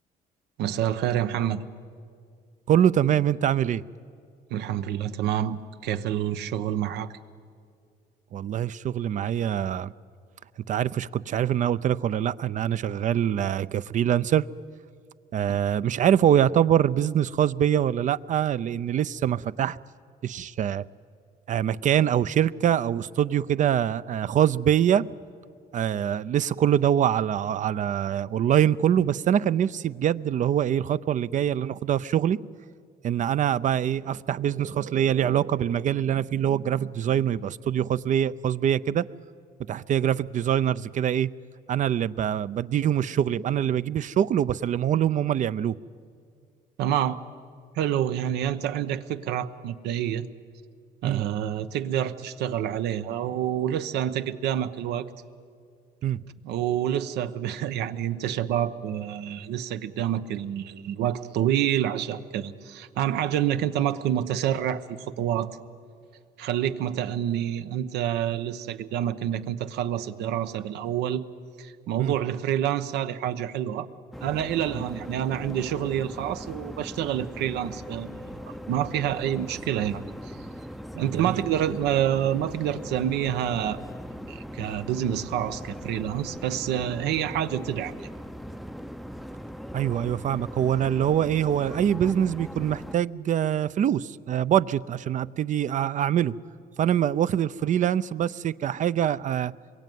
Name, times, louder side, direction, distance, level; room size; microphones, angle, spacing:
voice 1, 0.6-1.6 4.5-7.1 46.8-47.2 47.7-50.3 51.0-55.1 56.4-65.5 66.4-71.2 71.6-73.9 74.2-80.0 80.9-83.8 84.3-88.1, right 10 dB, 80° right, 1.1 m, -28 dB
voice 2, 2.7-3.8 8.3-9.9 10.7-14.5 15.3-19.8 20.2-20.8 21.5-25.0 25.7-32.4 33.0-39.1 39.7-41.3 41.7-45.8 51.0-51.2 56.0-56.2 72.0-72.1 81.3-81.4 89.7-96.3 96.8-99.5, right 10 dB, 50° right, 0.6 m, -24 dB
sound 1, 74.1-93.0, equal, ahead, 0.6 m, -39 dB
26.0 x 22.5 x 9.3 m
cardioid pair, 110°, 17 cm